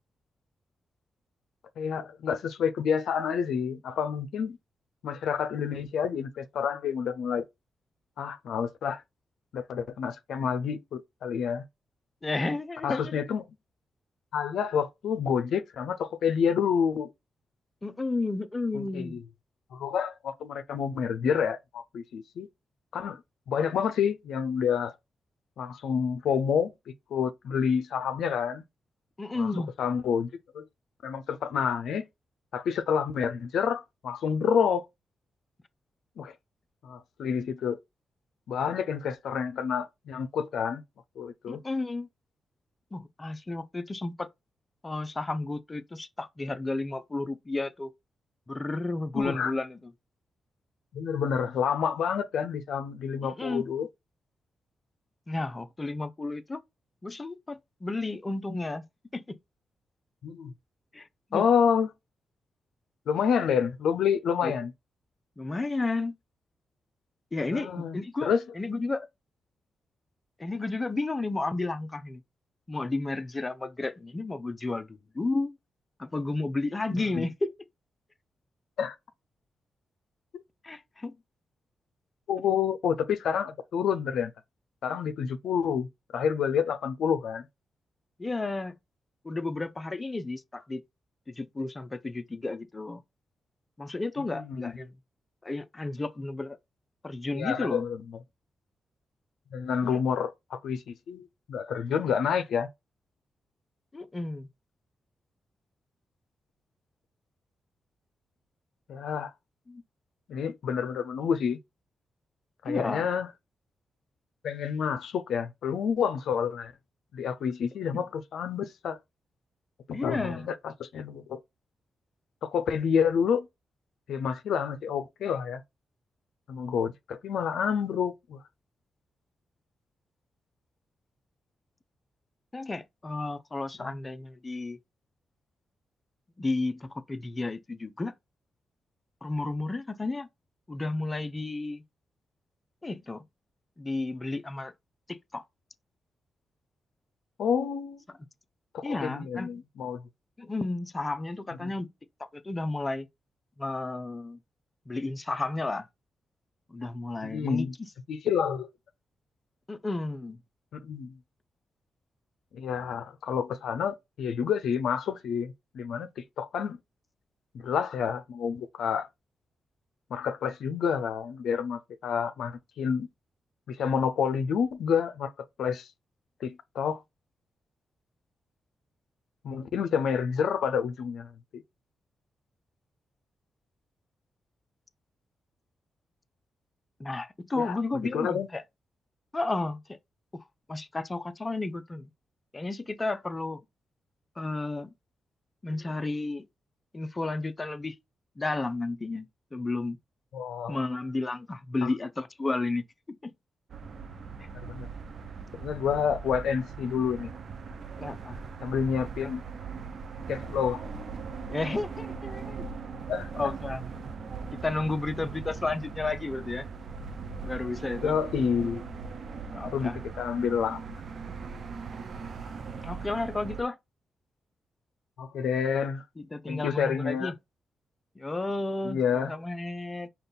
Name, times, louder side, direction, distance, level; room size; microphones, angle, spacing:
voice 1, 1.8-4.6 5.0-7.4 8.2-9.0 9.5-11.6 12.8-13.4 14.3-17.1 18.7-19.2 19.7-22.5 22.9-23.2 23.5-24.9 25.6-28.6 29.4-29.5 29.8-30.3 30.5-30.7 31.0-32.1 32.5-34.8 36.2-36.3 36.8-37.8 38.5-40.8 41.2-41.6 49.1-49.5 50.9-53.9 60.2-60.5 61.3-61.9 63.1-64.7 67.5-68.4 77.1-77.2 78.8-79.0 82.3-84.3 84.8-87.5 94.3-94.7 97.3-98.0 99.5-102.7 108.9-109.3 110.3-111.6 112.6-113.3 114.4-116.7 117.1-119.0 119.9-121.4 122.4-123.5 124.1-125.6 126.5-128.4 133.8-133.9 147.4-148.0 148.7-150.0 151.6-151.7 157.3-157.7 158.1-158.7 160.7-161.1 162.5-166.8 167.5-169.1 170.1-173.1 173.7-175.3 175.6-175.9 176.4-177.0 179.4-181.6 187.6-187.8 188.0-188.5 200.3-200.8 201.8-201.9 204.5-204.9 205.6-207.3 208.6-209.4 210.3-210.8 213.1-213.3 218.0-218.9 219.6-220.8 225.2-226.0 226.5-227.3 228.8-229.3, left 7 dB, 85° left, 0.4 m, -29 dB
voice 2, 12.2-13.2 17.8-19.2 29.2-29.7 41.5-42.1 42.9-44.3 44.8-47.9 48.5-49.8 53.2-53.7 55.3-56.6 57.0-58.8 59.1-59.4 60.9-61.5 64.4-64.5 65.4-66.2 67.3-69.1 70.4-72.2 72.7-75.6 76.0-77.5 80.6-81.2 88.2-88.8 89.2-90.8 91.3-93.0 93.8-94.9 95.4-96.6 97.0-97.9 99.8-100.0 103.9-104.5 109.7-109.8 112.7-113.1 117.9-118.0 119.9-120.5 132.5-134.8 136.4-138.1 139.2-140.3 140.7-141.8 142.8-143.2 143.8-144.7 145.1-145.4 148.8-149.6 150.4-151.9 152.2-153.1 153.6-154.4 154.9-155.9 156.7-157.7 159.7-160.4 187.0-188.6 189.3-189.8 190.3-192.1 192.5-193.6 194.4-194.9 195.6-196.4 196.9-198.0 198.4-200.0 200.7-203.3 208.0-208.4 209.2-209.3 211.5-212.7 213.3-213.8 214.5-216.7 217.4-218.2 219.5-220.0 221.9-222.0 222.8-223.8 226.2-227.3 228.2-230.1, left 2 dB, 25° left, 0.5 m, -32 dB
sound 1, 203.7-223.6, right 5 dB, 60° right, 0.5 m, -40 dB
5.2 x 2.3 x 3.9 m
cardioid pair, 75°, 0 cm